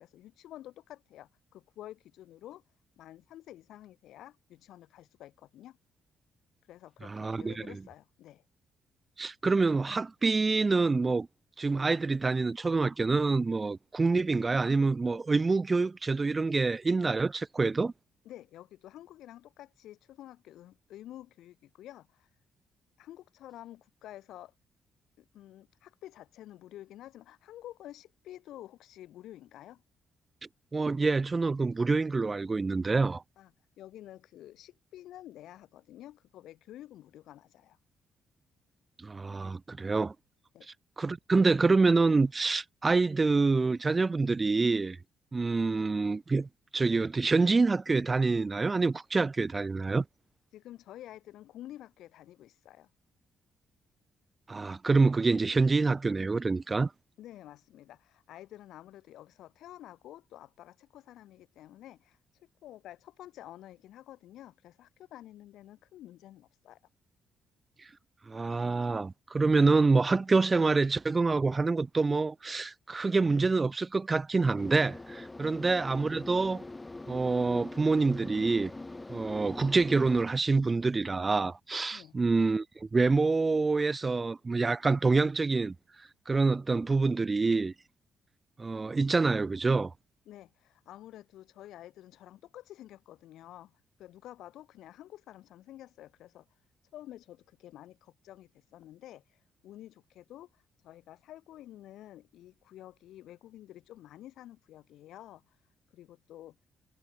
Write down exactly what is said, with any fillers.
그래서 유치원도 똑같아요. 그 구월 기준으로 만 삼 세 이상이 돼야 유치원을 갈 수가 있거든요. 그래서 그렇게 아, 계획을 네. 했어요. 네. 그러면 학비는 뭐 지금 아이들이 다니는 초등학교는 뭐 국립인가요? 아니면 뭐 의무교육 제도 이런 게 있나요? 체코에도? 네, 여기도 한국이랑 똑같이 초등학교 의- 의무 교육이고요. 한국처럼 국가에서 음, 학비 자체는 무료이긴 하지만 한국은 식비도 혹시 무료인가요? 어, 예, 저는 그 무료인 걸로 알고 있는데요. 아, 여기는 그 식비는 내야 하거든요. 그거 외 교육은 무료가 맞아요. 아, 그래요? 네. 그, 근데 그러면은 아이들, 자녀분들이, 음, 저기 어떻게 현지인 학교에 다니나요? 아니면 국제 학교에 다니나요? 지금 저희 아이들은 공립학교에 다니고 있어요. 아, 그러면 그게 이제 현지인 학교네요. 그러니까. 네, 맞습니다. 아이들은 아무래도 여기서 태어나고 또 아빠가 체코 사람이기 때문에 체코가 첫 번째 언어이긴 하거든요. 그래서 학교 다니는 데는 큰 문제는 없어요. 아, 그러면은 뭐 학교 생활에 적응하고 하는 것도 뭐 크게 문제는 없을 것 같긴 한데, 그런데 아무래도 어, 부모님들이 어, 국제 결혼을 하신 분들이라, 네. 음, 외모에서 뭐 약간 동양적인 그런 어떤 부분들이 어, 있잖아요, 그죠? 네, 아무래도 저희 아이들은 저랑 똑같이 생겼거든요. 그러니까 누가 봐도 그냥 한국 사람처럼 생겼어요. 그래서 처음에 저도 그게 많이 걱정이 됐었는데, 운이 좋게도 저희가 살고 있는 이 구역이 외국인들이 좀 많이 사는 구역이에요. 그리고 또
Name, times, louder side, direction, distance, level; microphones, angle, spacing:
voice 1, 0.0-2.6 3.0-5.8 6.7-8.4 18.2-22.3 23.0-24.5 25.2-29.8 33.4-33.5 33.8-37.8 40.5-40.7 50.5-52.9 57.2-66.8 75.4-75.6 81.9-82.2 90.2-96.5 96.9-99.4 99.6-105.4 105.9-106.6, left 13 dB, 80° left, 1.5 m, -50 dB
voice 2, 7.0-7.7 9.2-11.3 11.6-17.9 30.7-33.2 39.0-40.1 41.0-45.0 45.3-50.0 54.5-56.9 68.3-76.6 77.1-78.7 79.1-85.7 86.3-87.7 88.6-89.9, right 3 dB, 25° right, 0.7 m, -26 dB
sound 1, 74.6-80.3, left 2 dB, 20° left, 0.4 m, -43 dB
cardioid pair, 90°, 0 cm